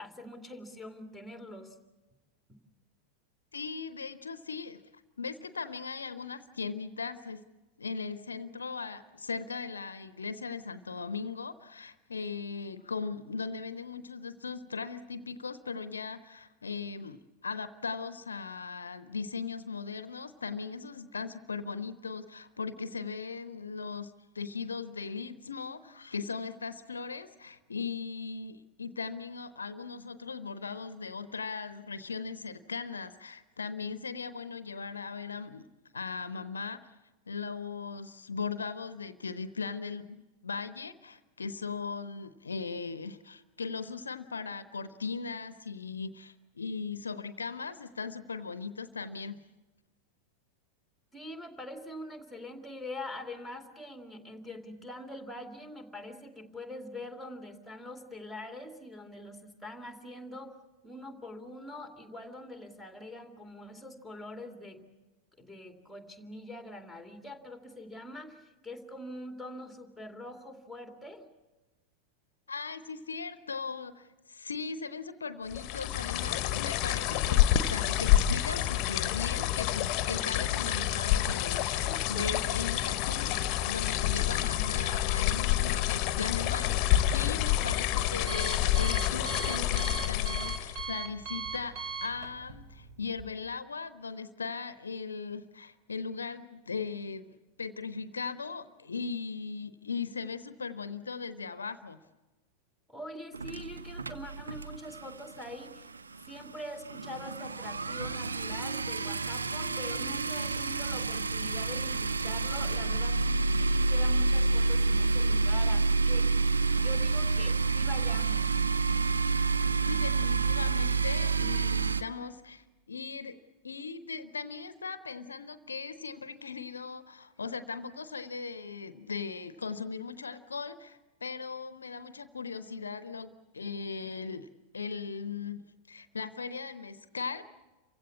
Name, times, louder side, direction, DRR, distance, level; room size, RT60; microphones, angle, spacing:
voice 1, 0.0-1.7 2.5-2.6 51.1-60.6 60.8-64.8 65.4-71.3 102.9-105.9 106.3-116.3 116.8-118.6, left 1 dB, ahead, 5 dB, 2.4 m, -44 dB
voice 2, 3.5-7.4 7.8-35.7 35.9-36.8 37.3-49.4 72.5-77.4 77.7-83.4 83.6-91.8 92.0-102.0 119.9-123.3 123.6-135.6 135.9-137.4, left 5 dB, 75° left, 14 dB, 0.8 m, -38 dB
sound 1, 75.5-90.9, left 12 dB, 40° left, 1.1 m, -28 dB
Alarm, 86.8-93.2, right 5 dB, 45° right, 3.2 m, -40 dB
sound 2, 103.3-105.1 105.4-105.6 105.9-106.0 106.2-122.0, right 3 dB, 75° right, 0.7 m, -28 dB
28.0 x 16.0 x 8.4 m, 1.2 s
figure-of-eight pair, 90°, 0 cm